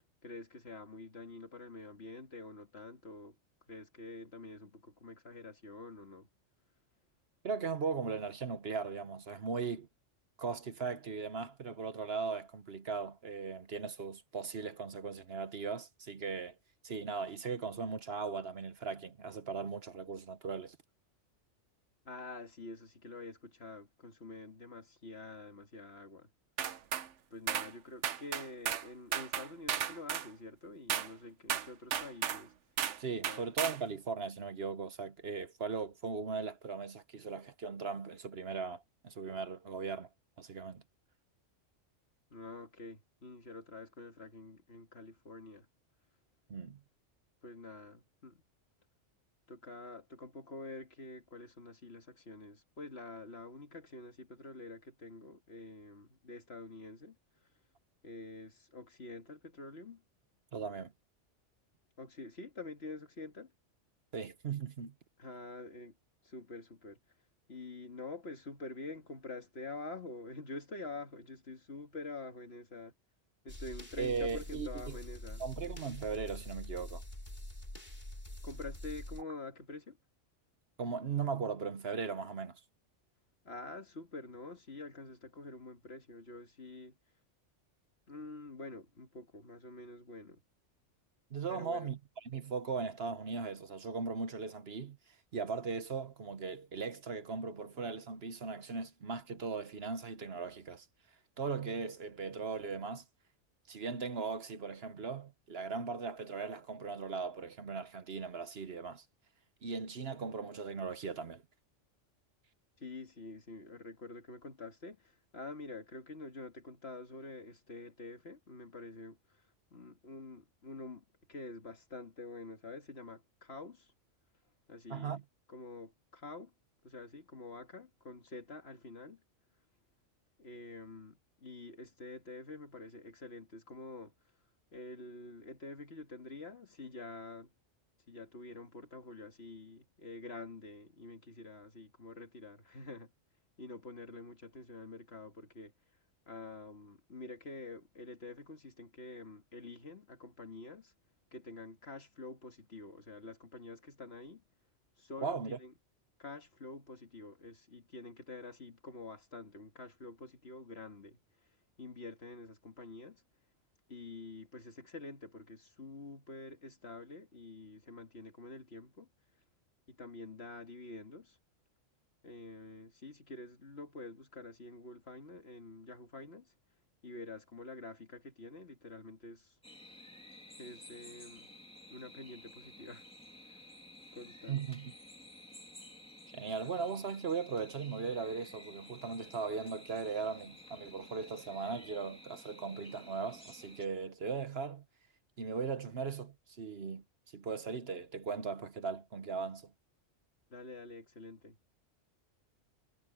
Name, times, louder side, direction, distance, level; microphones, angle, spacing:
voice 1, 0.2-3.4 3.7-6.3 22.1-26.3 27.3-32.5 33.3-33.4 42.3-45.7 47.4-48.4 49.5-57.2 58.0-60.0 62.0-63.5 65.2-65.9 66.2-67.0 67.5-72.9 73.4-75.5 78.4-80.0 83.4-87.0 88.1-90.4 91.5-91.9 112.8-119.2 119.7-123.9 124.7-125.2 125.5-126.5 126.8-129.2 130.4-134.1 134.7-137.5 138.1-143.1 143.6-145.7 146.3-150.9 151.3-154.4 155.0-155.7 156.2-161.2 161.8-163.2 163.9-169.1 169.9-171.4 172.2-176.5 177.0-179.5 180.6-181.5 181.9-183.1 183.5-183.6 184.1-184.6 200.5-201.6, left 3 dB, 60° left, 2.4 m, -47 dB
voice 2, 7.4-9.9 10.4-16.6 16.8-20.8 33.0-40.1 40.4-40.8 46.5-46.8 60.5-60.9 64.1-64.9 74.0-75.0 75.4-77.0 80.8-82.6 91.3-95.0 95.3-100.9 101.4-103.0 103.7-109.0 109.6-111.4 124.9-125.2 155.2-155.6 184.5-184.9 186.3-194.8 195.4-197.0 197.3-199.7, right 5 dB, 55° right, 1.2 m, -38 dB
sound 1, 26.6-27.1 27.5-27.7 28.0-28.9 29.1-30.3 30.9-31.1 31.5-32.4 32.8-33.0 33.2-33.8, right 9 dB, 75° right, 1.2 m, -34 dB
sound 2, 73.5-79.2, left 1 dB, 40° left, 5.7 m, -45 dB
sound 3, 179.6-193.9, left 1 dB, 5° left, 2.6 m, -54 dB
omnidirectional pair, 1.2 m